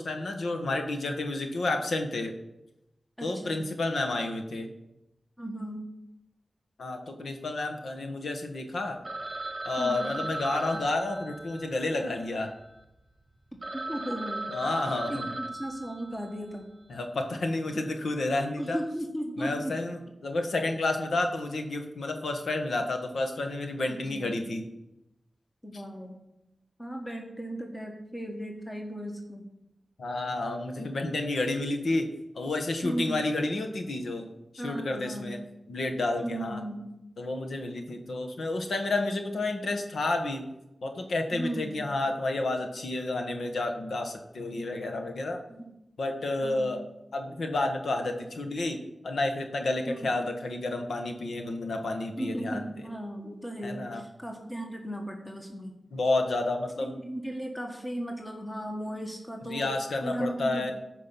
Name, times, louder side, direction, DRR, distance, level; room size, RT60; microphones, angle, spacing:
voice 1, 0.0-2.3 3.2-4.7 6.8-9.0 9.6-12.5 14.5-15.3 16.9-18.8 19.4-24.6 30.0-32.1 32.3-34.3 34.5-35.4 35.7-36.6 37.2-40.5 40.8-45.4 46.0-46.8 47.1-48.8 49.0-52.6 53.6-54.0 55.9-57.0 59.4-60.7, left 2 dB, 90° left, 4 dB, 1.4 m, -30 dB
voice 2, 3.2-3.6 5.4-5.9 9.8-10.2 13.7-14.5 15.1-16.7 18.6-19.8 23.9-24.4 25.6-26.2 26.8-29.5 32.8-33.2 34.6-35.4 36.2-36.9 41.3-41.9 46.4-46.8 49.9-50.3 52.2-55.8 57.1-59.7 60.0-60.7, right 1 dB, 15° left, 2 dB, 1.6 m, -36 dB
Telephone, 9.0-12.8 13.3-13.4 13.6-16.5, right 2 dB, 30° right, 1.1 m, -38 dB
13.5 x 5.3 x 5.9 m, 0.93 s
wide cardioid pair, 70°, 0 cm